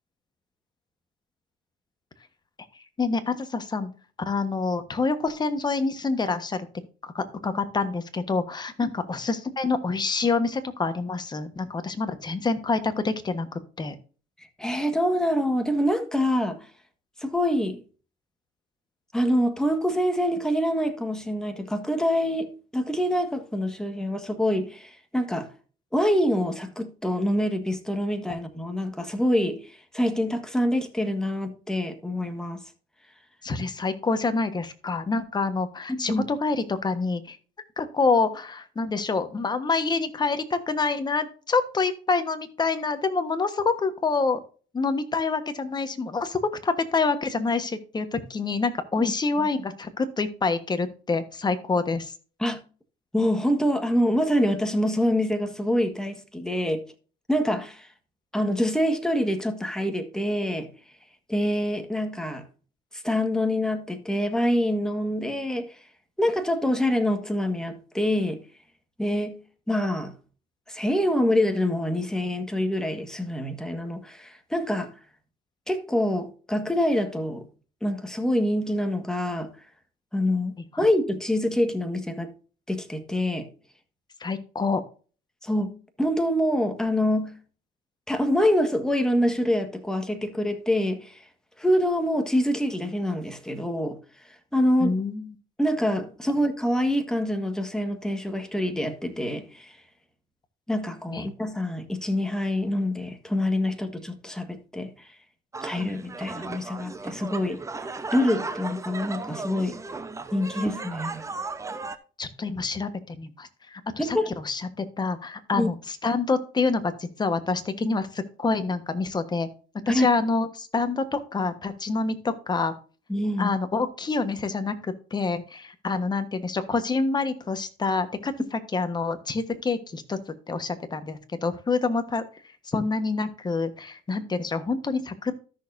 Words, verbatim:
ねえねえ、あずささん、あの、東横線沿いに住んでらっしゃるってかか伺ったんですけど、なんかおすすめの美味しいお店とかあります？なんか私まだ全然開拓できてなくって。えー、どうだろう。でもなんか、すごい、あの、東横先生に限らないかもしれないで、学大、学芸大学の周辺はすごい、なんか、ワインをサクッと飲めるビストロみたいなのは、なんかすごい、最近たくさんできてるなって思います。それ最高じゃないですか。なんかあの、仕うん。事帰りとかに、なんかこう、なんでしょう。まあ、あんま家に帰りたくないな。ちょっと一杯飲みたいな。でもものすごくこう、飲みたいわけじゃないし、ものすごく食べたいわけじゃないしっていう時に、なんか美味しいワインがサクッと一杯いけるって最高です。あ、もう本当、あの、まさに私もそういう店がすごい大好きで、なんか、あの、女性一人でちょっと入れて、で、なんか、スタンドになってて、ワイン飲んで、なんかちょっとおしゃれなおつまみあって、で、まあ、せんえんは無理だけども、にせんえんちょいぐらいで済むみたいなの。なんか、結構、学大だと、なんかすごい人気なのが、あの、はいはい。ワインとチーズケーキのお店ができてて、最高。そう、本当もう、あの、た、ワインはすごいいろんな種類あってこう開けてくれて、フードはもうチーズケーキだけなんですけど、あの、うん。なんかすごい可愛い感じの女性の店主が一人でやってて、なんかこう、え、皆さんいち、にはい飲んで、隣の人とちょっと喋って帰るみたいなお店があって、すごい、ルルっていうのかな、なんかすごい人気ですね。ちょっと今調べてみます。あとさっきおっしゃってた、あの、うん。スタンドっていうのが実は私的にはすっごいなんかミソで、私はあの、スタンドとか立ち飲みとか、うん。あの、大きいお店じゃなくて、あの、なんて言うんでしょう、こじんまりとした、で、かつさっきあの、チーズケーキ一つっておっしゃってたんですけど、フードもた、そんなになく、なんて言うんでしょう、本当にサクッ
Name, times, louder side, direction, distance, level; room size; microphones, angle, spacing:
voice 1, 2.7-3.9 4.2-6.7 7.0-13.9 33.4-37.4 37.8-44.4 44.7-52.1 80.7-80.8 84.2-84.8 94.8-95.3 101.1-101.3 112.2-119.5 119.9-122.7 123.4-130.2 130.5-132.2 132.6-135.4, left 4 dB, 25° left, 1.3 m, -27 dB
voice 2, 14.6-16.6 17.2-17.8 19.1-25.5 25.9-29.6 29.9-32.6 35.9-36.3 49.0-49.1 52.4-52.6 53.1-56.8 57.3-57.9 58.3-60.7 61.3-62.4 63.0-65.7 66.2-68.4 69.0-69.4 69.7-70.1 70.7-74.9 75.7-77.4 77.8-79.5 80.1-82.3 82.7-83.5 85.4-85.7 86.0-87.3 88.1-91.2 91.6-94.0 94.5-94.9 95.6-99.8 100.7-104.9 105.6-107.6 108.1-109.8 110.3-111.2 114.0-114.3 115.5-115.7 119.9-120.1 123.1-123.5, left 1 dB, 5° left, 1.6 m, -25 dB
sound 1, 105.5-112.0, right 3 dB, 20° right, 0.9 m, -36 dB
13.5 x 6.4 x 2.6 m
cardioid pair, 110°, 17 cm